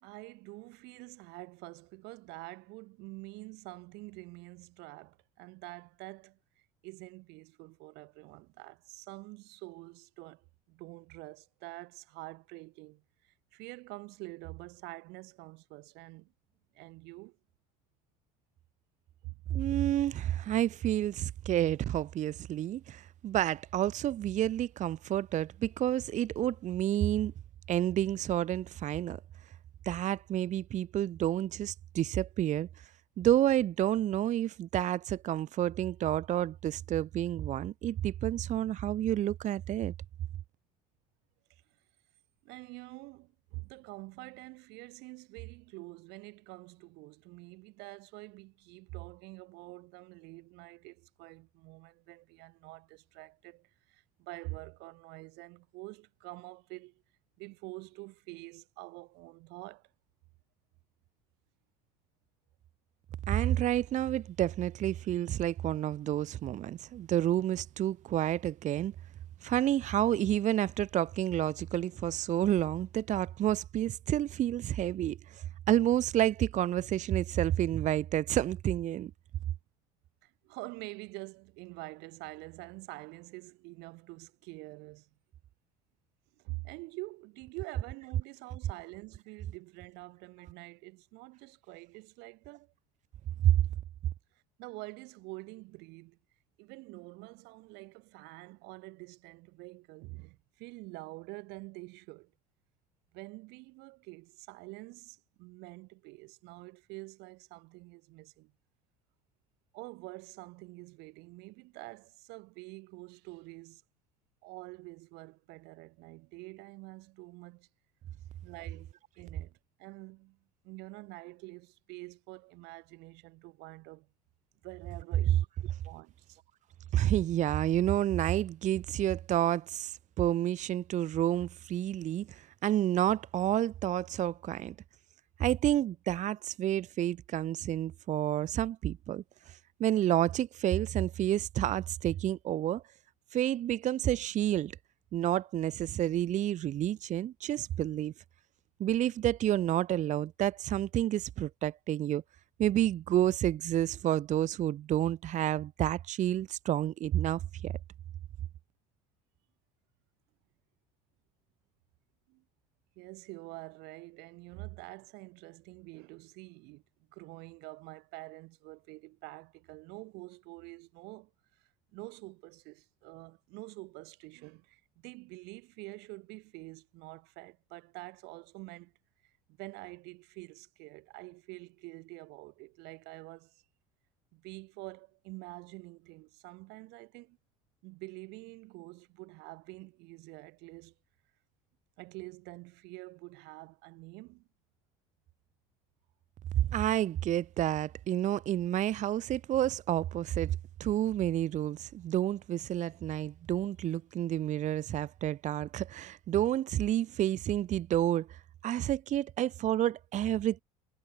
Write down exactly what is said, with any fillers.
I do feel sad first because that would mean something remains trapped and that death isn't peaceful for everyone. That some souls don't, don't rest. That's heartbreaking. Fear comes later, but sadness comes first. And and you? Mm, I feel scared, obviously, but also weirdly comforted because it would mean endings aren't final. That maybe people don't just disappear, though I don't know if that's a comforting thought or disturbing one. It depends on how you look at it. And you know, the comfort and fear seems very close when it comes to ghost. Maybe that's why we keep talking about them late night. It's quite moment when we are not distracted by work or noise, and ghosts come up with we forced to face our own thought. And right now, it definitely feels like one of those moments. The room is too quiet again. Funny how, even after talking logically for so long, that atmosphere still feels heavy. Almost like the conversation itself invited something in. Or maybe just invite a silence, and silence is enough to scare us. And you did you ever notice how silence feels different after midnight? It's not just quiet, it's like the the world is holding breath. Even normal sound like a fan or a distant vehicle feel louder than they should. When we were kids, silence meant peace. Now it feels like something is missing. Or worse, something is waiting. Maybe that's a way ghost stories always work better at night. Daytime has too much life in it. And you know, night leaves space for imagination to wander wherever it wants. Yeah, you know, night gives your thoughts permission to roam freely, and not all thoughts are kind. I think that's where faith comes in for some people. When logic fails and fear starts taking over, faith becomes a shield, not necessarily religion, just belief. Believe that you're not alone, that something is protecting you. Maybe ghosts exist for those who don't have that shield strong enough yet. Yes, you are right. And you know, that's an interesting way to see it. Growing up, my parents were very practical. No ghost stories, no no superstis- uh, no superstition. They believe fear should be faced, not fed. But that's also meant when I did feel scared, I feel guilty about it. Like I was weak for imagining things. Sometimes I think believing in ghosts would have been easier, at least at least then fear would have a name. I get that. You know, in my house it was opposite. Too many rules. Don't whistle at night. Don't look in the mirrors after dark. Don't sleep facing the door. As a kid, I followed everything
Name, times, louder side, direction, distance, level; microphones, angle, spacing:
voice 1, 0.0-6.4 6.8-16.3 16.7-17.4 19.2-19.4 41.5-41.6 42.4-57.0 57.4-59.9 80.2-85.1 86.4-92.7 94.6-96.2 96.6-102.3 103.1-108.5 109.7-113.8 114.4-117.7 118.4-120.4 120.6-124.1 124.6-126.4 162.3-162.4 163.0-166.8 167.1-178.9 179.2-183.6 184.3-187.4 187.8-190.9 192.0-194.5, right 25 dB, 70° right, 2.0 m, -47 dB
voice 2, 19.5-27.3 27.7-29.2 29.9-32.7 33.2-39.9 63.3-68.9 69.4-79.1 93.4-93.5 126.9-134.7 135.4-139.2 139.8-142.8 143.3-144.7 145.1-148.1 148.8-152.2 152.6-157.7 196.7-210.6, right 12 dB, 45° right, 0.6 m, -29 dB
supercardioid pair, 90°, 18 cm